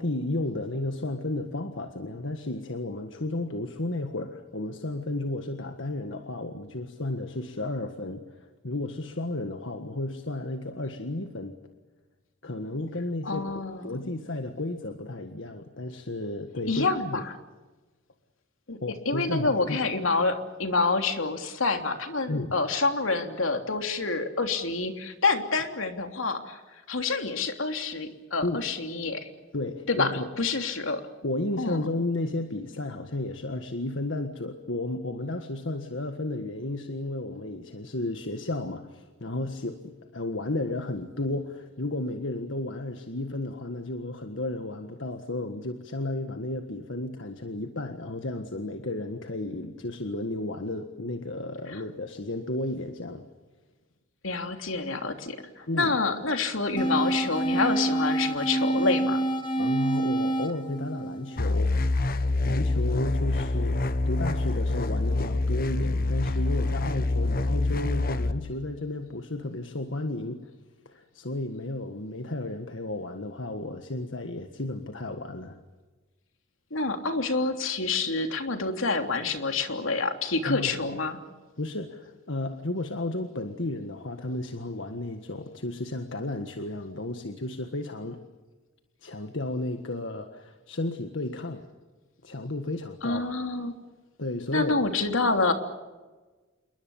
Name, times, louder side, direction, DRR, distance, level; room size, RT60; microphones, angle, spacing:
voice 1, 0.0-11.6 12.4-17.2 18.8-19.8 22.3-22.5 28.4-28.7 29.5-30.3 31.2-53.2 55.7-56.0 59.6-61.9 62.5-70.5 70.8-75.6 80.5-81.0 81.6-88.2 89.0-91.7 92.2-93.2 94.2-94.9, left 2 dB, 70° left, 6 dB, 1.7 m, -33 dB
voice 2, 13.2-13.8 16.7-17.3 18.7-18.8 19.0-26.6 26.9-29.3 29.9-30.1 30.4-31.0 31.6-31.8 51.7-51.8 54.2-59.2 76.7-81.2 93.0-93.7 94.5-95.5, left 3 dB, 90° left, 5 dB, 3.2 m, -27 dB
sound 1, 56.8-61.8, right 1 dB, 25° left, 2.4 m, -27 dB
sound 2, 61.4-68.3, left 2 dB, 45° left, 1.3 m, -26 dB
28.5 x 22.0 x 7.2 m, 1.2 s
head